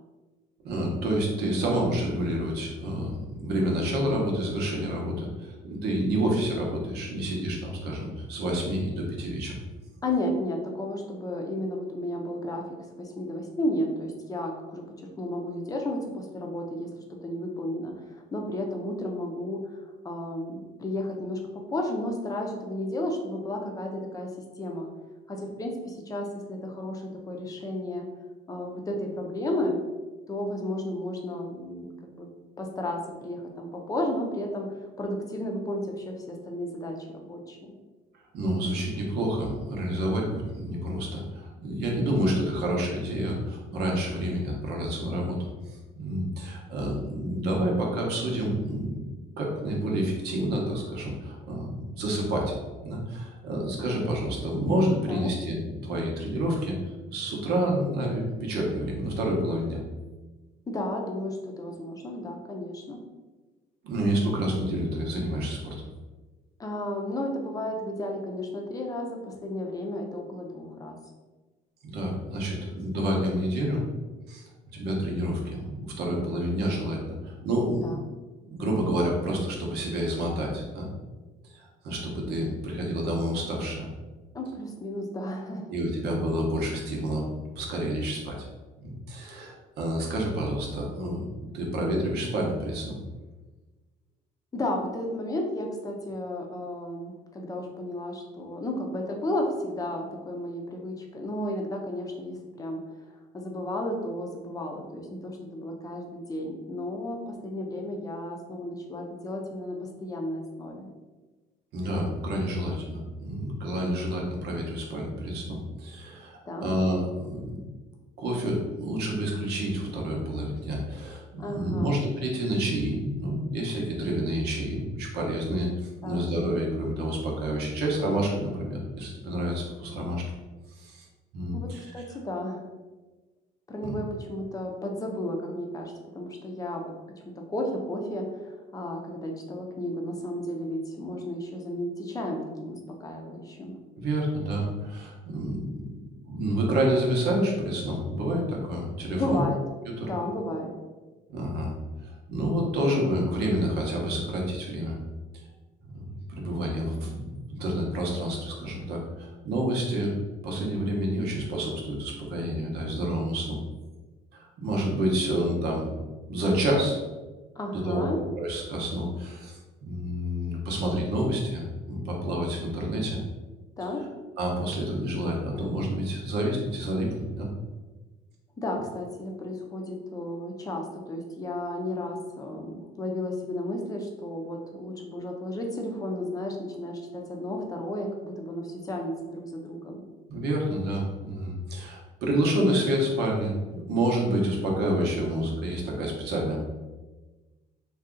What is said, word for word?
А, то есть ты сама можешь регулировать, а, время начала работы и завершения работы. Ты не в офисе работаешь, не сидишь там, скажем, с восьми до пяти вечера. А нет, нет, такого, чтобы именно вот у меня был график с восьми до восьми, нет. То есть я, как уже подчеркнула, могу задерживаться после работы, если что-то не выполнено, но при этом утром могу, ам, приехать немножко попозже, но стараюсь этого не делать, чтобы была какая-то такая система. Хотя, в принципе, сейчас, если это хорошее такое решение, а, вот этой проблемы, то, возможно, можно, м, как бы постараться приехать там попозже, но при этом продуктивно выполнить вообще все остальные задачи рабочие. Ну, звучит неплохо. Реализовать будет непросто. Я не думаю, что это хорошая идея раньше времени отправляться на работу. М, а, Давай пока обсудим, м, как наиболее эффективно, так скажем, а, засыпать. Да? А, Скажи, пожалуйста, можно Так. перенести твои тренировки с утра на вечернее время, на вторую половину дня? Да, думаю, что это возможно. Да, конечно. Ну, и сколько раз в неделю ты занимаешься спортом? А, ну, это бывает в идеале, конечно, три раза. В последнее время это около двух раз. Так, значит, два дня в неделю у тебя тренировки. Во второй половине дня желательно. Да. Ну, грубо говоря, просто чтобы себя измотать, да? Чтобы ты приходила домой уставшая, Ну, плюс-минус, да. и у тебя было больше стимула поскорее лечь спать. А, Скажи, пожалуйста, ну, ты проветриваешь спальню перед сном? Да, вот этот момент я, кстати, ам, когда уже поняла, что, ну, как бы это было всегда такой моей привычкой, но иногда, конечно, если прям забывала, то забывала. То есть не то, что это было каждый день. Но в последнее время я снова начала это делать именно на постоянной основе. Да, крайне желательно. М, Крайне желательно проветривать спальню перед сном. Да. А, Кофе лучше бы исключить во второй половине дня. М, Ага. Можно перейти на чаи. Ну, есть всякие травяные чаи, очень полезные для Так. здоровья, кроме того, успокаивающие. Чай с ромашкой, например, если тебе нравится вкус ромашки. М, Вот, кстати, да. Про него я почему-то подзабыла, как мне кажется, потому что я вот почему-то кофе, кофе, а, когда читала книгу. На самом деле ведь можно еще заменить и чаем таким успокаивающим. Верно, да. М, В экране зависаешь перед сном? Бывает такое? Телефон, Бывает. компьютер? Да, бывает. Ага. Ну, вот тоже бы временно хотя бы сократить время пребывания в интернет-пространстве, скажем так. Новости в последнее время не очень способствуют успокоению, да, и здоровому сну. Может быть, э, там за час до того, как Ага. отправишься ко сну, м, посмотреть новости, м, поплавать в интернете, Так. а после этого нежелательно, а то, может быть, зависнуть и залипнуть, да? Да, кстати, это происходит э, часто. То есть я не раз э, ловила себя на мысли, что вот лучше бы уже отложить телефон, но знаешь, начинаешь читать одно, второе, как будто бы оно все тянется друг за другом. Верно, да. Мгм. Приглушенный свет в спальне, может быть, успокаивающая музыка. Есть такая специальная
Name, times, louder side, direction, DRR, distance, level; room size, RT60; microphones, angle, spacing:
voice 1, 0.6-9.6 38.3-45.5 46.0-49.1 49.4-52.5 52.8-59.8 63.8-65.8 71.8-73.8 74.3-74.4 74.7-78.1 78.4-80.9 81.5-83.9 85.7-87.2 87.5-88.4 88.8-93.0 111.7-117.6 118.2-130.2 130.7-131.1 131.3-132.0 133.8-134.0 144.0-145.8 146.3-149.4 150.0-150.1 151.3-151.7 152.3-155.0 155.3-155.4 155.9-156.0 156.3-163.6 164.3-165.9 166.3-167.0 167.7-168.0 168.3-173.2 174.4-177.5 190.3-196.6, right 1 dB, 75° right, -1 dB, 0.9 m, -29 dB
voice 2, 10.0-12.6 13.0-16.9 17.2-19.8 20.0-21.4 21.7-24.3 24.6-24.9 25.3-28.1 28.5-29.8 30.3-32.3 32.6-37.7 55.1-55.3 60.7-63.0 66.6-71.0 77.8-78.0 84.3-85.7 94.5-102.8 103.3-110.9 116.5-116.7 121.4-122.0 126.0-126.3 131.5-132.7 133.7-143.8 149.2-149.6 150.1-150.7 167.6-168.2 173.8-174.0 178.6-190.0, left 1 dB, 20° left, 1 dB, 0.6 m, -33 dB
2.7 x 2.3 x 3.6 m, 1.2 s
cardioid pair, 110°, 17 cm